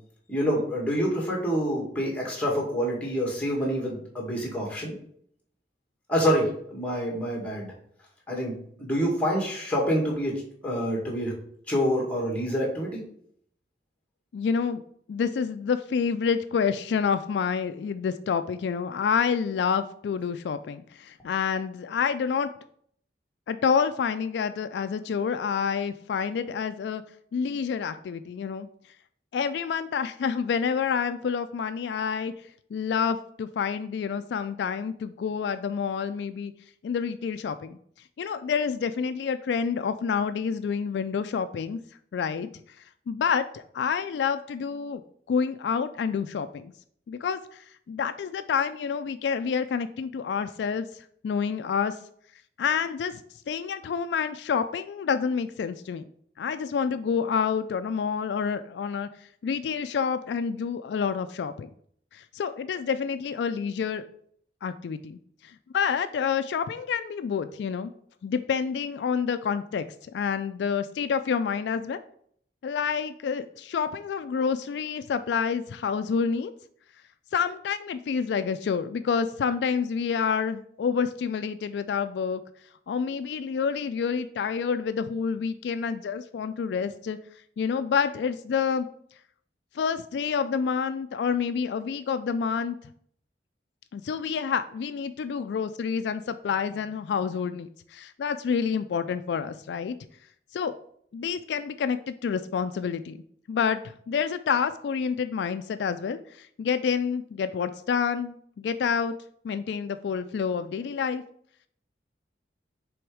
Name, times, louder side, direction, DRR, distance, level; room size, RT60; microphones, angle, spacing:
voice 1, 0.3-4.9 6.1-7.7 8.3-11.3 11.7-13.0, equal, 10° left, -2 dB, 1.9 m, -27 dB
voice 2, 14.3-14.8 15.1-22.5 23.5-27.0 27.3-28.7 29.3-32.3 32.7-36.5 36.8-37.8 38.2-41.8 42.1-42.5 42.8-45.0 45.3-46.7 47.1-52.0 52.6-53.2 53.5-56.0 56.4-59.1 59.4-61.7 62.1-64.0 64.6-67.9 68.2-69.8 70.1-72.0 72.6-76.5 77.3-82.4 82.9-87.2 87.6-88.9 89.7-92.8 93.9-100.0 100.5-100.7 101.1-103.2 103.5-109.1 109.4-111.2, left 6 dB, 70° left, 11 dB, 0.3 m, -28 dB
6.0 x 3.5 x 4.8 m, 0.64 s
head